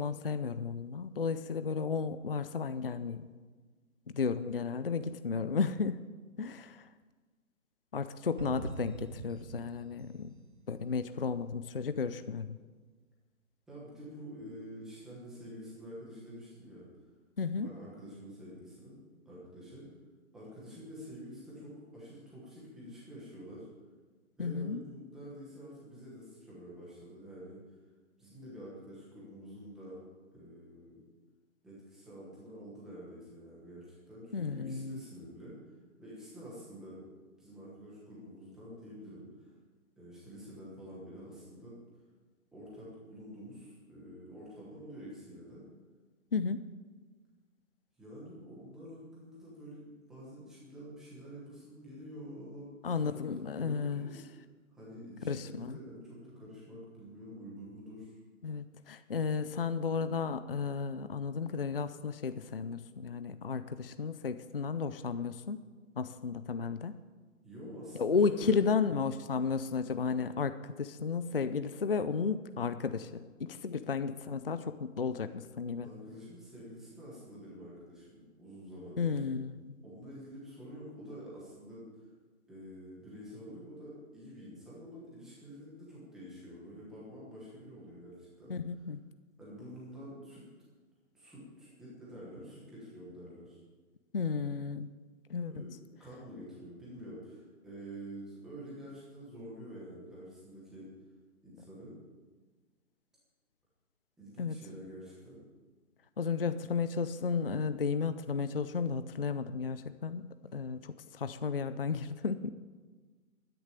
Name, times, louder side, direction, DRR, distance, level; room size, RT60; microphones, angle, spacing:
voice 1, 0.0-3.3 4.1-6.0 6.4-6.9 7.9-10.3 10.7-12.6 17.4-17.7 24.4-24.8 34.3-35.0 46.3-46.7 52.8-54.1 55.2-55.8 58.4-65.6 66.0-67.0 67.9-75.9 79.0-79.8 88.5-89.0 94.1-94.9 95.3-95.7 104.4-104.6 106.2-112.5, left 5 dB, 40° left, 11 dB, 0.5 m, -33 dB
sound 1, 8.4-11.1, right 4 dB, 35° right, 0.7 m, -44 dB
voice 2, 13.7-16.9 17.6-19.8 20.3-23.7 24.4-27.8 28.2-30.0 30.3-31.0 31.6-37.0 37.4-39.5 40.0-41.7 42.5-45.6 48.0-54.2 54.7-58.2 67.4-68.6 75.8-79.3 79.8-82.1 82.5-88.8 89.4-90.5 91.1-93.6 95.5-95.7 96.0-100.9 101.4-101.9 104.2-105.4, equal, ahead, -7 dB, 1.1 m, -48 dB
11.5 x 10.0 x 9.0 m, 1.4 s
hypercardioid pair, 170°, 42 cm